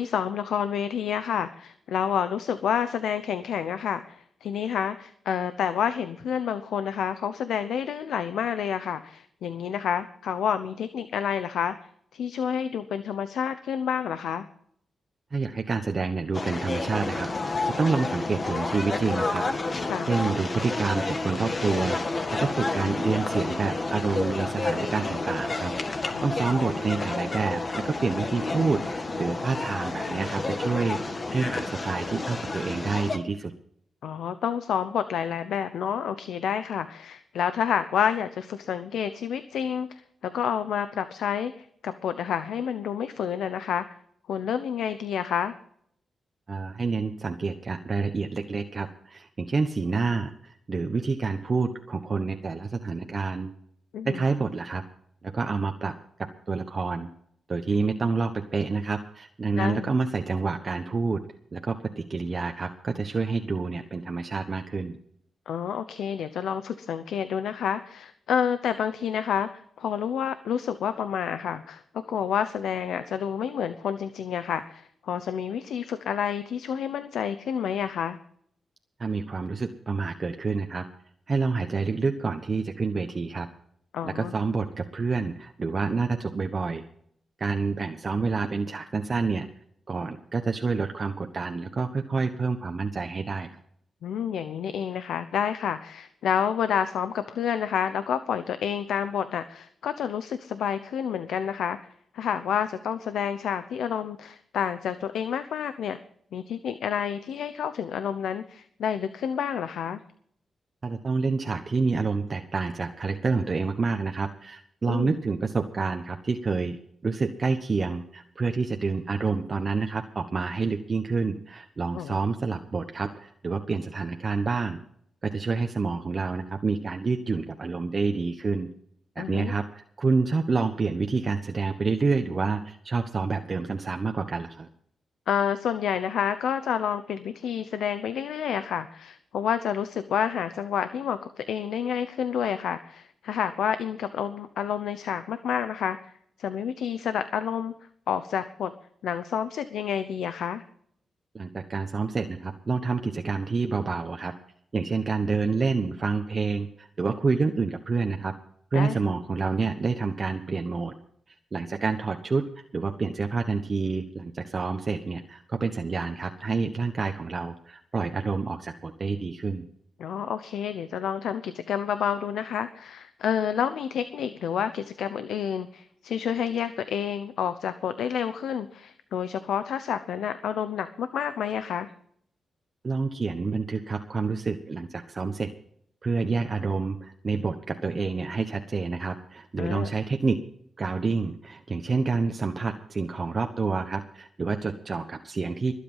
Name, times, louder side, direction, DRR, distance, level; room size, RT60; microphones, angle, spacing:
voice 1, 0.0-11.7 12.1-14.5 19.9-20.1 26.1-26.6 34.0-43.9 44.3-45.5 53.9-54.2 59.6-59.9 65.5-78.2 83.9-84.3 94.0-101.8 102.1-106.0 106.3-110.0 114.9-115.2 121.9-122.2 129.2-129.5 135.3-146.1 146.4-147.7 148.1-148.7 149.0-150.6 158.7-159.0 170.0-181.9 189.6-189.9, left 8 dB, 90° left, 11 dB, 0.8 m, -29 dB
voice 2, 15.3-19.8 20.1-22.0 22.4-25.8 26.2-33.5 46.5-53.5 54.0-54.8 55.2-55.9 56.5-57.1 57.5-61.2 61.5-65.0 79.0-80.8 81.3-83.5 84.0-86.8 87.4-89.5 89.9-93.6 110.8-124.8 125.2-128.7 129.1-134.7 151.3-154.3 154.7-158.3 158.7-160.9 161.5-162.4 162.7-169.7 182.8-185.5 186.0-190.4 190.8-195.7, right 4 dB, 45° right, 4 dB, 1.2 m, -28 dB
sound 1, 16.3-33.2, left 3 dB, 40° left, 1.9 m, -30 dB
21.0 x 8.5 x 5.6 m, 0.63 s
cardioid pair, 70°, 0 cm